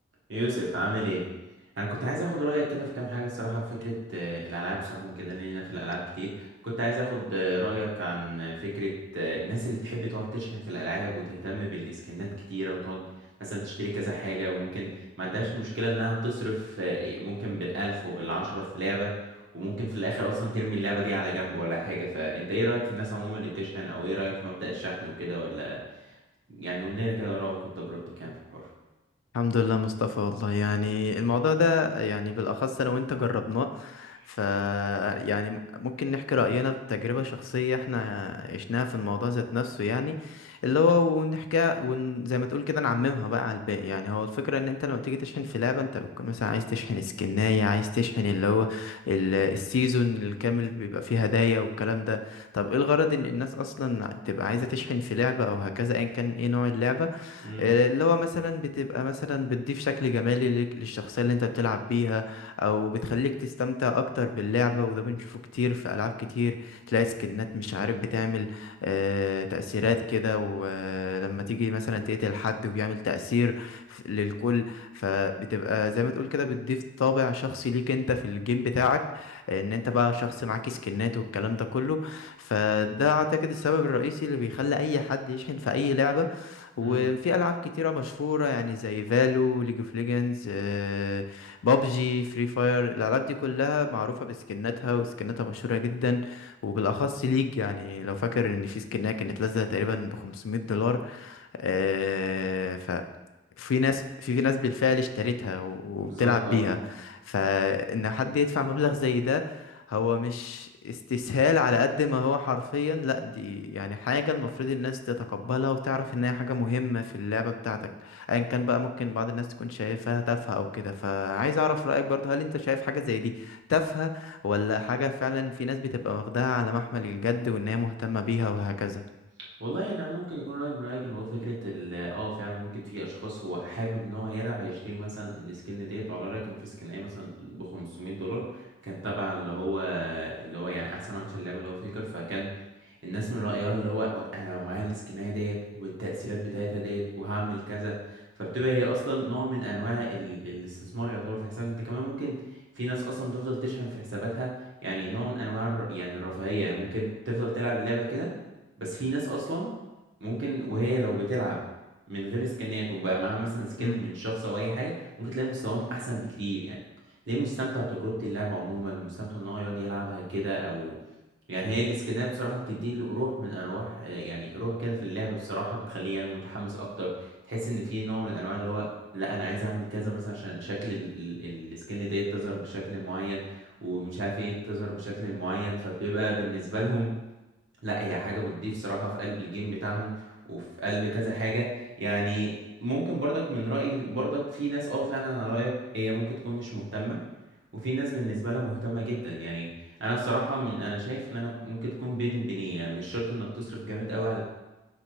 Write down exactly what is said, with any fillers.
يوسف عامل ايه؟ انا كنت عايز اخد رايك كده في كام حاجه الصراحه في فكره آه، الالعاب بصراحه كده لينا في الالعاب كتير. كنت عايز اخد آه، رايك عن فكره آه، الناس اللي بتحب تقعد تشحن في الالعاب وتهتم بالسكنات كتيره وتقعد مثلا تشتري كذا حاجه، وممكن ما عندهاش مشكله انها تصرف آه، ممكن بالالف وبالعشره في لعبه، وممكن في الاخر اصلا ترمي اللعبه دي على جنب ولا حاجه. فانت ايه رايك في الناس عموما اللي بتشحن، او ايه رايك في مبدأ الشحن وكده؟ ولا يعني قول لنا كده رايك وتجربتك يعني في الحوار. الحمد لله مصطفى، والله يعني الموضوع ده يعني بالأخص لو أنت جربناه. ف يعني ممكن نحكي رأينا بتجربة شخصية احنا عشناها في الموضوع ذات نفسه، يعني اللي هو ونحكيها وزي ما تقول كده نعممها بقى على الباقي. يعني هو الفكرة ان انت لما تيجي تشحن في لعبة، انت بتكون مثلا عايز تشحن سكناية، عايز تشحن اللي هو ال- السيزون الكامل بيبقى فيه هدايا والكلام ده. طب ايه الغرض ان الناس اصلا تبقى عايزة تشحن في لعبة او هكذا ايا كان ايه نوع اللعبة؟ امم. اللي هو مثلا بتبقى مثلا بتضيف شكل جمالي لل- للشخصية اللي انت بتلعب بيها، او بتخليك تستمتع اكتر باللعبة. وده بنشوفه كتير في العاب كتير، تلاقي سكنات مش عارف بتعمل آه تأثيرات كده، ولما تيجي مثلا تقتل حد وبيعمل تأثير ف- للكل. فبتبقى زي ما تقول كده بتضيف طابع شخصي ليك انت في الجيم بتاعك، ان انت بقى شخص معاك سكنات والكلام ده كله. فده اعتقد السبب الرئيسي اللي بيخلي اي حد يشحن في اي لعبة. امم. وفي العاب كتيره مشهوره يعني زي فالو، ليج اوف ليجندز، بابجي، فري فاير. الالعاب دي كلها معروفه بسكناتها، وسكناتها مشهوره جدا. وبالاخص ليج، يعني لو فاكر ان في سكنها كانت نازله تقريبا ب خمسمية دولار. آه، ف في ناس في في ناس بالفعل اشتريتها بالظبط، وبتلعب اه. بيها. فان حد يدفع مبلغ زي ده، هو مش استسهال على قد ما هو حرفيا، لا دي يعني حاجة المفروض الناس تتقبلها وتعرف ان هي حاجة مهمة في اللعبة بتاعتك. ايا كان بقى، ممكن بعض الناس تكون شايفاها تافهة او كده. فعايز اعرف رأيك برضه، هل انت شايف حاجة زي دي تافهة، ولا حاجة فعلا في ناس بتبقى واخداها على محمل الجد وان هي مهتمة بيها وهكذا؟ والله انا ممكن يكون رايي من رايك، اللي هو فكره ال- اه فعلا ممكن في اشخاص هو حابب ان هو يلعب هيشتري مثلا السكن ديت. وعلى رايك كان في سكنايه مثلا ب خمسمية دولار، كان تبع اللي هو اللي هو يعني احسن واحد في اللعبه اللي هو فيكر. فكان الناس من رأيها اللي هو طب انا لو معايا السكناية ديت والتأثيرات بتاعتها ديت وهعمل كذا. فبتبقى هي اصلا نوع من انواع ال... الاستثمار يعتبر في حسابك انت كمان. ممكن في ناس اصلا تفضل تشحن في حساباتها، يعني نوع من انواع الر... يعني الرفاهية. يعني ممكن تفضل تلعب اللعبة كده، بس في ناس اصلا ممكن وهي لو بتلعب من غير سكنات وبقى معاها مثلا سكن من شخص او اي حاجة، ممكن تلاقي مستواهم احسن بكتير يعني. ليه؟ مستمتع بتجربة اللعبة عموما، ومستمتع ان هو يقعد يلعبها كده. او يعني هي السكنات بصراحة بتدي له روح من أرواح آه، يعني روح كده في اللعب بصراحة، بتخليه يعني متحمس أكتر. تحس إن في نوع من أنواع اللي هو لا أنا عايز أعمل كذا مثلا عشان شكل ال- ال- السكن ديت تظهر بشكل معين، ومش عارف ايه تظهر بشكل معين. فبيبقى بالنسبة لهم لا هي حاجة بتضيف صراحة في قلب الجيم بتاعهم، وفي قلب كذا حاجة. يعني ممكن برضك من رأيي برضك في ناس اه فعلا على رأيك هي ممكن تكون مش مهتمة، وفي ناس بالنسبة لها مهتمة جدا. يعني انا الصراحة من انا شايف ان انا ممكن تكون بين البنين، يعني مش شرط انك تصرف جامد قوي على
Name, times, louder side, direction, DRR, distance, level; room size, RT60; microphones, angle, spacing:
voice 1, 0.3-1.2 1.8-13.0 13.4-25.8 26.6-28.6 57.4-57.6 86.8-87.0 106.1-106.6 129.6-142.5 143.0-152.4 152.7-154.5 154.8-158.3 158.8-159.7 160.2-161.6 162.1-166.8 167.3-170.9 171.5-187.1 187.8-192.5 192.8-197.2 197.7-199.7 200.0-204.4, right 1 dB, 65° right, -4 dB, 1.0 m, -32 dB
voice 2, 29.3-103.0 103.6-129.0 163.8-164.0, left 5 dB, 90° left, 8 dB, 0.3 m, -27 dB
5.2 x 3.2 x 3.0 m, 1.0 s
head